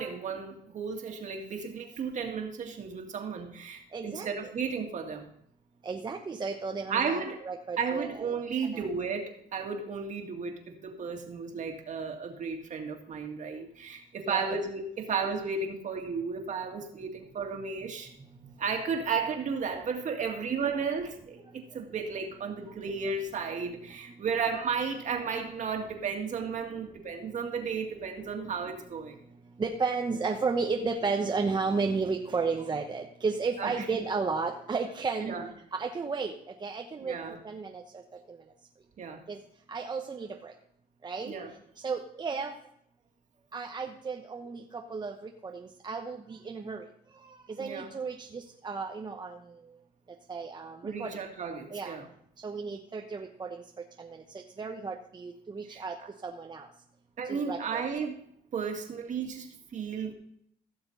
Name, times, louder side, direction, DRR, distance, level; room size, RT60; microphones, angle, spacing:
voice 1, 0.0-5.3 6.9-7.4 7.8-29.2 33.6-33.9 35.2-35.5 37.0-37.4 39.0-39.2 41.2-41.5 47.6-47.9 50.8-52.1 55.7-56.1 57.2-58.2 58.5-60.1, right 5 dB, 45° right, 3 dB, 2.1 m, -34 dB
voice 2, 3.9-4.5 5.8-8.4 8.7-8.9 14.3-14.6 29.6-35.4 35.8-36.3 36.6-37.8 39.3-39.4 39.7-40.5 41.0-41.3 41.8-42.5 43.5-46.8 47.2-49.4 50.3-51.2 51.7-52.0 52.4-53.6 54.0-54.2 54.6-55.9 56.2-56.7 57.3-57.8, right 4 dB, 25° right, 1 dB, 0.9 m, -33 dB
16.0 x 6.9 x 4.0 m, 0.70 s
cardioid pair, 110°, 17 cm